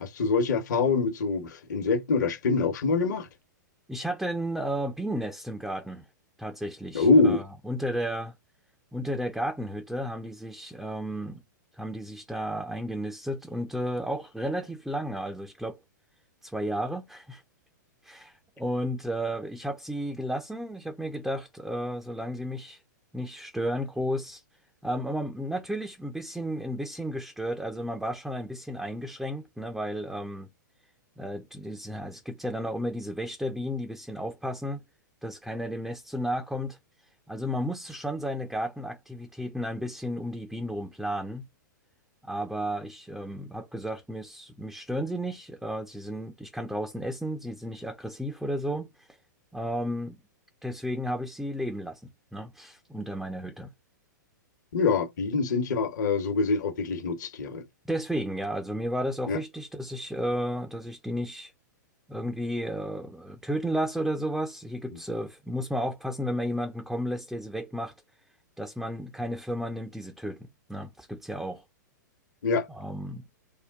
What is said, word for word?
Hast du solche Erfahrungen mit so Insekten oder Spinnen auch schon mal gemacht? Ich hatte ein äh, Bienennest im Garten, tatsächlich. Äh, Oh, unter der, unter der Gartenhütte haben die sich, ähm, haben die sich da eingenistet und äh, auch relativ lange, also ich glaube zwei Jahre. Und äh, ich habe sie gelassen. Ich habe mir gedacht, äh, solange sie mich nicht stören, groß. Ähm, aber natürlich ein bisschen, ein bisschen gestört. Also man war schon ein bisschen eingeschränkt, ne, weil ähm, äh, das- es gibt ja dann auch immer diese Wächterbienen, die ein bisschen aufpassen, dass keiner dem Nest zu nahe kommt. Also man musste schon seine Gartenaktivitäten ein bisschen um die Bienen rum planen. Aber ich ähm, habe gesagt, mir ist, mich stören sie nicht. Äh, sie sind, ich kann draußen essen, sie sind nicht aggressiv oder so. Ähm, deswegen habe ich sie leben lassen, ne? Unter meiner Hütte. ja, Bienen sind ja äh, so gesehen auch wirklich Nutztiere. Deswegen, ja, also mir war das auch Ja, wichtig, dass ich, äh, dass ich die nicht irgendwie äh, töten lasse oder sowas. Hier gibt's, äh, muss man aufpassen, wenn man jemanden kommen lässt, der sie wegmacht, dass man keine Firma nimmt, die sie töten. Ne? Das gibt's ja auch. ja. Ähm,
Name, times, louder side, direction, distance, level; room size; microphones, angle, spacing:
voice 1, 0.0-3.3 6.9-7.4 54.7-57.6 59.3-59.4 72.4-72.7, left 4 dB, 65° left, 1.1 m, -25 dB
voice 2, 3.9-6.1 6.4-8.3 8.9-11.4 11.8-15.8 16.4-17.4 18.0-22.8 23.1-24.4 24.8-30.5 31.2-34.8 35.2-36.8 37.3-41.5 42.3-49.2 49.5-50.2 50.6-53.7 57.9-61.5 62.1-67.9 68.6-71.6 72.7-73.2, equal, ahead, 0.4 m, -33 dB
3.6 x 2.2 x 3.6 m
hypercardioid pair, 120°, 10 cm